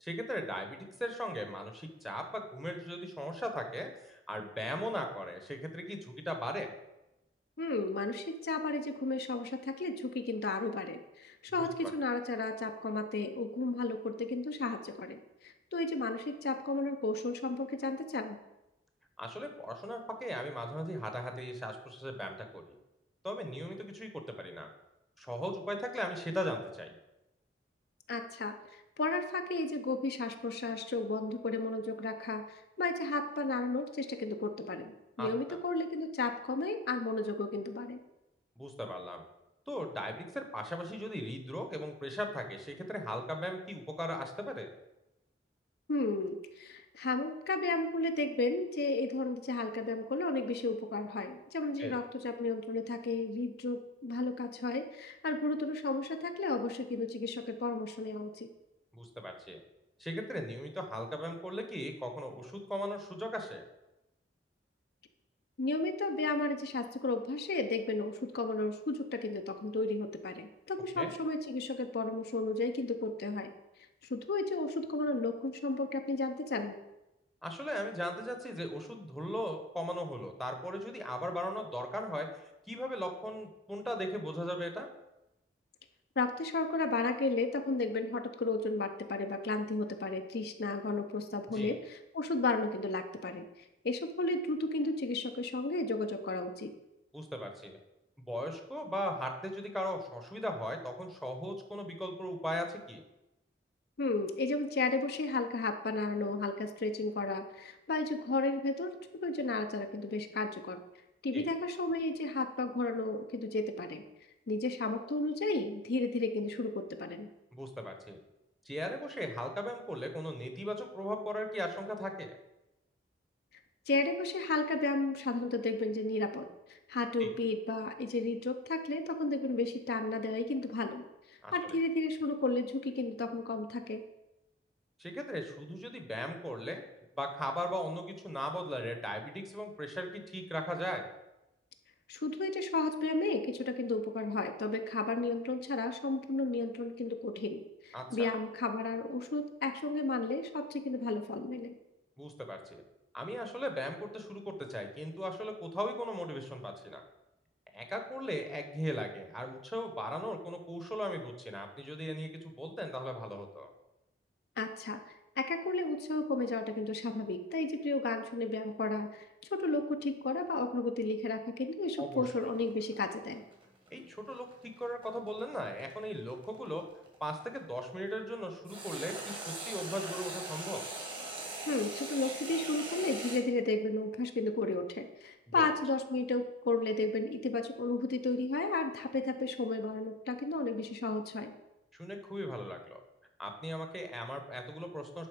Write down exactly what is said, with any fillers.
সেক্ষেত্রে ডায়াবেটিকসের সঙ্গে মানসিক চাপ বা ঘুমের যদি সমস্যা থাকে আর ব্যায়ামও না করে সেক্ষেত্রে কি ঝুঁকিটা বাড়ে? হুম মানসিক চাপ আর এই যে ঘুমের সমস্যা থাকলে ঝুঁকি কিন্তু আরো বাড়ে। সহজ বুঝতে কিছু পারছি। নাড়াচাড়া চাপ কমাতে ও ঘুম ভালো করতে কিন্তু সাহায্য করে। তো এই যে মানসিক চাপ কমানোর কৌশল সম্পর্কে জানতে চান? আসলে পড়াশোনার ফাঁকে আমি মাঝে মাঝে হাঁটাহাঁটি শ্বাস প্রশ্বাসের ব্যায়ামটা করি, তবে নিয়মিত কিছুই করতে পারি না। সহজ উপায় থাকলে আমি সেটা জানতে চাই। আচ্ছা, পড়ার ফাঁকে এই যে গভীর শ্বাস প্রশ্বাস, চোখ বন্ধ করে মনোযোগ রাখা বা এই যে হাত পা নাড়ানোর চেষ্টা কিন্তু করতে পারেন। নিয়মিত আচ্ছা, করলে কিন্তু চাপ কমে আর মনোযোগও কিন্তু বাড়ে। বুঝতে পারলাম। তো ডায়াবেটিক্সের পাশাপাশি যদি হৃদরোগ এবং প্রেশার থাকে সেক্ষেত্রে হালকা ব্যায়াম কি উপকার আসতে পারে? হুম হালকা ব্যায়াম করলে দেখবেন যে এই ধরনের যে হালকা ব্যায়াম করলে অনেক বেশি উপকার হয়, যেমন যে বেশ। রক্তচাপ নিয়ন্ত্রণে থাকে, হৃদরোগ ভালো কাজ হয়। আর গুরুতর সমস্যা থাকলে অবশ্যই কিন্তু চিকিৎসকের পরামর্শ নেওয়া উচিত। বুঝতে পারছি। সেক্ষেত্রে নিয়মিত হালকা ব্যায়াম করলে কি কখনো ওষুধ কমানোর সুযোগ আসে? নিয়মিত ব্যায়াম আর এই যে স্বাস্থ্যকর অভ্যাসে দেখবেন ওষুধ কমানোর সুযোগটা কিন্তু তখন তৈরি হতে পারে, তবে ওকে। সবসময় চিকিৎসকের পরামর্শ অনুযায়ী কিন্তু করতে হয়। শুধু এই যে ওষুধ কমানোর লক্ষণ সম্পর্কে আপনি জানতে চান? আসলে আমি জানতে চাচ্ছি যে ওষুধ ধরলো কমানো হলো, তারপরে যদি আবার বাড়ানোর দরকার হয়, কিভাবে লক্ষণ কোনটা দেখে বোঝা যাবে এটা? রক্তে শর্করা বাড়া গেলে তখন দেখবেন হঠাৎ করে ওজন বাড়তে পারে বা ক্লান্তি হতে পারে, তৃষ্ণা ঘনপ্রস্রাব জি। হলে ওষুধ বাড়ানো কিন্তু লাগতে পারে। এসব হলে দ্রুত কিন্তু চিকিৎসকের সঙ্গে যোগাযোগ করা উচিত। বুঝতে পারছি। বয়স্ক বা হাঁটতে যদি কারো অসুবিধা হয় তখন সহজ কোনো বিকল্প উপায় আছে কি? হুম এই যেমন চেয়ারে বসে হালকা হাত পা নাড়ানো, হালকা স্ট্রেচিং করা বা এই যে ঘরের ভেতর ছোট যে নাড়াচাড়া কিন্তু বেশ কার্যকর। টিভি ঠিক। দেখার সময় এই যে হাত পা ঘোরানো কিন্তু যেতে পারে। নিজের সামর্থ্য অনুযায়ী ধীরে ধীরে কিন্তু শুরু করতে পারেন। বুঝতে পারছি। চেয়ারে বসে হালকা ব্যায়াম করলে কোনো নেতিবাচক প্রভাব পড়ার কি আশঙ্কা থাকে? চেয়ারে বসে হালকা ব্যায়াম সাধারণত দেখবেন যে নিরাপদ। হাঁটু ঠিক। পিঠ বা এই যে হৃদরোগ থাকলে তখন দেখবেন বেশি টান না দেওয়াই কিন্তু ভালো। আর আসলে ধীরে ধীরে শুরু করলে ঝুঁকি কিন্তু তখন কম থাকে। সেক্ষেত্রে শুধু যদি ব্যায়াম করলে বা খাবার বা অন্য কিছু না বদলালে ডায়াবেটিক্স এবং প্রেশার কি ঠিক রাখা যায়? শুধু এই যে সহজ ব্যায়ামে কিছুটা কিন্তু উপকার হয়, তবে খাবার নিয়ন্ত্রণ ছাড়া সম্পূর্ণ নিয়ন্ত্রণ কিন্তু কঠিন। আচ্ছা। ব্যায়াম খাবার আর ওষুধ একসঙ্গে মানলে সবচেয়ে কিন্তু ভালো ফল মেলে। বুঝতে পারছি। আমি আসলে ব্যায়াম করতে শুরু করতে চাই, কিন্তু আসলে কোথাওই কোনো মোটিভেশন পাচ্ছি না। একা করলে একঘেয়ে লাগে আর উৎসাহ বাড়ানোর কোনো কৌশলও আমি বুঝছি না। আপনি যদি এ নিয়ে কিছু বলতেন তাহলে ভালো হতো। আচ্ছা, একা করলে উৎসাহ কমে যাওয়াটা কিন্তু স্বাভাবিক। তাই যে প্রিয় গান শুনে ব্যায়াম করা, ছোট লক্ষ্য ঠিক করা বা অগ্রগতি লিখে রাখা কিন্তু এসব কৌশল অবশ্যই। অনেক বেশি কাজে দেয়। এই ছোট লক্ষ্য ঠিক করার কথা বললেন না? এখন এই লক্ষ্যগুলো পাঁচ থেকে দশ মিনিটের জন্য শুরু করলে কি সত্যিই অভ্যাস গড়ে ওঠা সম্ভব? হুম ছোট লক্ষ্য দিয়ে শুরু করলে ধীরে ধীরে দেখবেন অভ্যাস কিন্তু গড়ে ওঠে। পাঁচ বেশ। দশ মিনিটও করলে দেখবেন ইতিবাচক অনুভূতি তৈরি হয় আর ধাপে ধাপে সময় বাড়ানোটা কিন্তু অনেক বেশি সহজ হয়। শুনে খুবই ভালো লাগলো। আপনি আমাকে আমার এতগুলো প্রশ্ন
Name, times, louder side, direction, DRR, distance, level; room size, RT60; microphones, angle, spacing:
voice 1, 0.0-6.7 11.6-11.9 19.2-22.8 23.2-24.7 25.2-26.9 35.2-35.6 38.6-39.2 39.7-44.7 51.8-51.9 58.9-59.6 60.0-63.6 70.9-71.1 77.4-82.3 82.7-84.9 91.5-91.7 97.1-97.8 98.2-103.0 111.3-111.4 117.5-118.2 118.7-122.3 127.2-127.3 131.4-131.8 135.0-136.8 137.2-141.1 147.9-148.3 152.2-152.8 153.1-157.0 157.7-163.7 172.0-172.5 173.9-174.5 174.8-176.8 177.2-180.8 185.5-185.7 191.9-193.0 193.4-195.3, equal, ahead, 3 dB, 1.0 m, -38 dB
voice 2, 7.6-18.4 28.1-28.5 29.0-38.0 45.9-58.5 65.6-73.5 74.1-76.7 86.2-93.5 93.8-96.7 104.0-110.8 111.2-114.0 114.5-117.3 123.9-131.0 131.5-134.0 142.1-151.7 164.6-165.0 165.4-169.3 169.5-173.4 181.7-191.5, left 3 dB, 65° left, 6 dB, 0.6 m, -33 dB
sound 1, 172.4-177.6 178.7-183.4, right 2 dB, 30° right, 1.6 m, -42 dB
11.0 x 4.2 x 5.0 m, 0.92 s
head